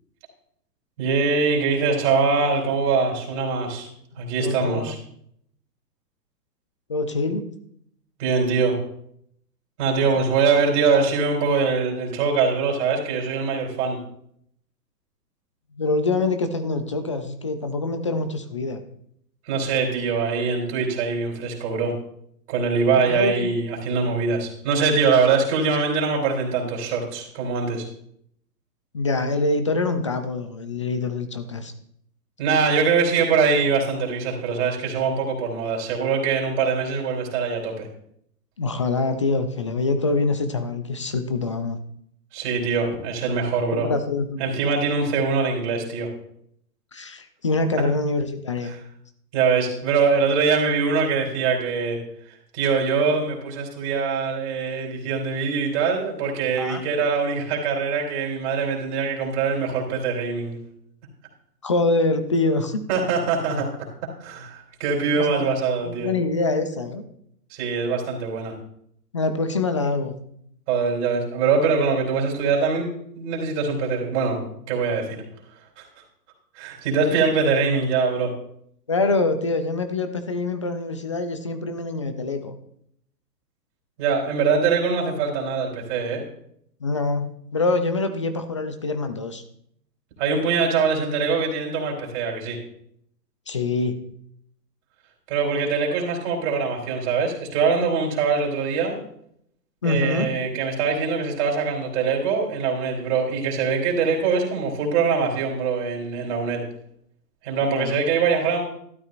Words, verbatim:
Yey, ¿qué dices, chaval? ¿Cómo vas? Una más. Aquí Todo estamos. chill, todo chill. Bien, tío. Nada, tío, pues voy a ver, tío, a ver si veo un poco del, del Chocas, bro, ¿sabes? Que yo soy el mayor fan. Pero últimamente, ¿qué está haciendo el Chocas? Es que tampoco me entero mucho de su vida. No sé, tío, ahí en Twitch, ahí bien fresco, bro. Con el Ibai Ah, ahí haciendo movidas. No sé, tío, la verdad es que últimamente no me aparecen tantos shorts como antes. ya, el editor era un capo, el editor del Chocas. Nada, yo creo que sigue por ahí bastante risas, pero sabes que eso va un poco por modas. Seguro que en un par de meses vuelve a estar ahí a tope. Ojalá, tío, que le vaya todo bien a ese chaval, que es el puto amo. Sí, tío, es el mejor, Es bro. gracioso. Encima tiene un C uno de inglés, tío. Y una carrera universitaria. Ya ves, pero el otro día me vi uno que decía que, tío, yo me puse a estudiar eh, edición de vídeo y tal, porque vi que Ah, era la única carrera que mi madre me tendría que comprar el mejor P C gaming. joder, tío. Qué pibe más Hostia, basado, tío. buena idea esa, ¿no? Sí, es bastante buena. A la próxima la hago. Joder, ya ves. Pero, pero con lo que tú vas a estudiar también necesitas un P C. Bueno, ¿qué voy a decir? Si te has pillado un P C gaming ya, bro. Claro, tío, yo me pillo el P C Gaming para la universidad y estoy en primer año de Teleco. Ya, en verdad en Telecom no hace falta nada el P C, ¿eh? No, bro, yo me lo pillé para jugar al Spider-Man dos. Hay un puñado de chavales en Teleco que tienen toma el P C, ¿a que sí? Sí. Pero porque Teleco es más como programación, ¿sabes? Estuve hablando con un chaval el otro día Ujú. eh, que me estaba diciendo que se estaba sacando Teleco en la UNED, bro, y que se ve que Teleco es como full programación, bro, en, en la UNED. En plan, porque se ve que hay varias RAM.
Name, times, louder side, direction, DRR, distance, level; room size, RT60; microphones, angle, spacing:
voice 1, 1.0-3.9 4.2-5.0 8.2-8.8 9.8-14.0 19.5-21.9 22.5-27.8 32.4-37.9 42.3-43.9 44.4-46.1 49.3-52.0 52.2-60.6 62.9-63.7 64.2-66.1 67.5-68.5 70.7-75.2 75.8-75.9 76.6-78.3 84.0-86.2 90.2-92.6 95.3-98.9 99.8-106.6 107.4-108.6, right 5 dB, 45° right, 0 dB, 3.3 m, -23 dB
voice 2, 4.4-4.9 6.9-7.4 15.8-18.8 23.0-23.5 24.0-24.1 28.9-31.7 38.6-41.8 43.7-44.4 46.9-48.7 56.6-56.8 61.6-62.8 65.1-65.5 65.8-67.0 69.1-70.1 78.9-82.6 86.8-89.4 93.5-93.9 99.8-100.3 107.6-108.0, left 3 dB, 20° left, 9 dB, 0.3 m, -25 dB
13.0 x 11.5 x 2.5 m, 0.71 s
figure-of-eight pair, 120°, 49 cm